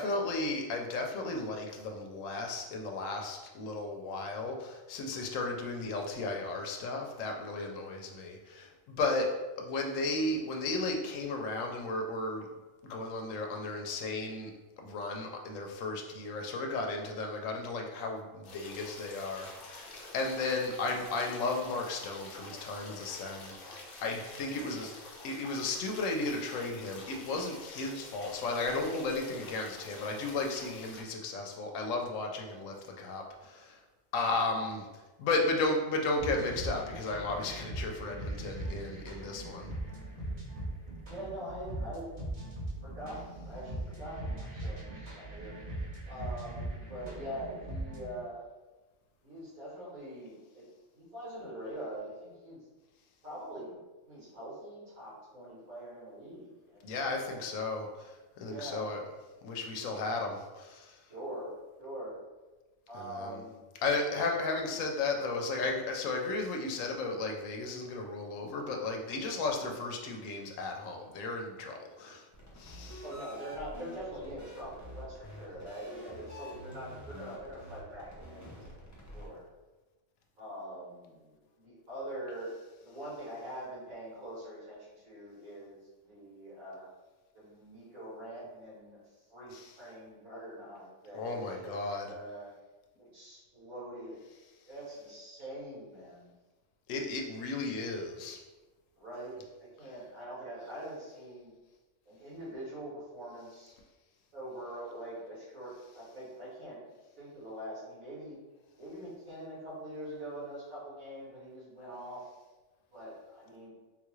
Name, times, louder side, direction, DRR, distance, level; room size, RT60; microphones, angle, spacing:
voice 1, 0.0-9.3 9.6-12.5 12.8-14.5 14.8-24.9 25.2-33.8 34.1-34.9 35.2-39.7 56.8-59.0 59.4-61.0 62.9-63.4 63.8-72.2 72.6-73.0 89.5-89.7 91.1-92.1 96.9-98.4, left 3 dB, 75° left, 2 dB, 0.9 m, -34 dB
sound 1, 18.4-31.0, left 2 dB, 55° left, 0.7 m, -48 dB
sound 2, 36.2-48.2, right 1 dB, 35° right, 0.9 m, -40 dB
voice 2, 41.1-42.2 42.8-45.5 46.0-48.4 49.2-50.7 50.9-52.6 53.2-57.4 58.4-59.0 61.1-61.5 61.8-62.1 62.9-63.6 64.1-64.3 73.0-78.8 79.1-79.4 80.4-86.9 87.3-89.0 89.3-92.5 93.0-94.2 94.7-96.3 99.0-101.5 102.1-103.7 104.3-106.8 107.2-108.4 108.8-112.3 112.9-113.7, right 1 dB, 85° right, -9 dB, 2.1 m, -44 dB
sound 3, 72.3-79.3, left 1 dB, 25° left, 0.3 m, -47 dB
3.7 x 2.3 x 3.0 m, 1.2 s
omnidirectional pair, 1.4 m